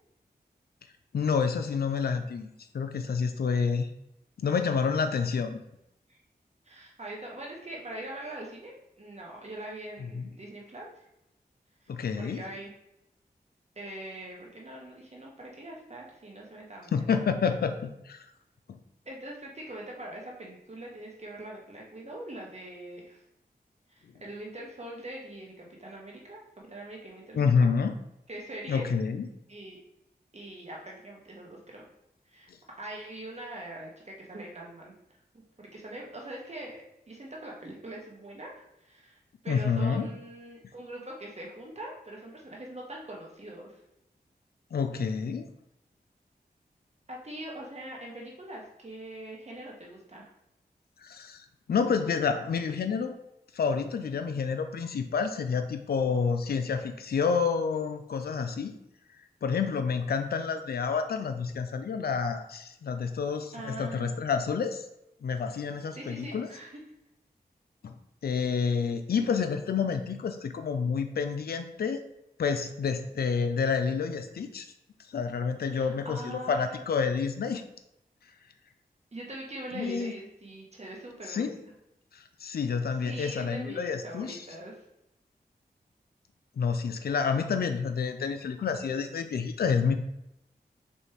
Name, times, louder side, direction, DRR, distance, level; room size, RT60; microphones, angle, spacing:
voice 1, 1.1-3.9 4.4-5.6 10.0-10.3 11.9-12.4 16.9-18.3 18.7-18.8 27.3-27.9 28.7-29.3 39.5-40.1 44.7-45.5 51.0-53.1 53.5-58.7 59.4-64.8 65.2-66.5 67.8-67.9 68.2-72.0 72.4-74.7 75.1-77.6 79.7-80.1 81.3-81.6 82.1-84.4 86.6-89.9, left 5 dB, 70° left, 7 dB, 0.5 m, -29 dB
voice 2, 6.6-11.1 11.8-12.7 13.7-17.1 19.0-23.2 23.9-27.7 28.3-28.9 29.5-29.8 30.3-31.8 32.3-32.5 32.8-34.9 35.6-38.5 38.8-43.8 47.1-50.3 63.5-64.2 65.9-66.8 68.6-68.7 75.7-76.8 79.1-81.6 83.0-84.8, right 1 dB, 40° right, -2 dB, 1.3 m, -42 dB
4.3 x 3.2 x 3.4 m, 0.82 s
cardioid pair, 60°, 17 cm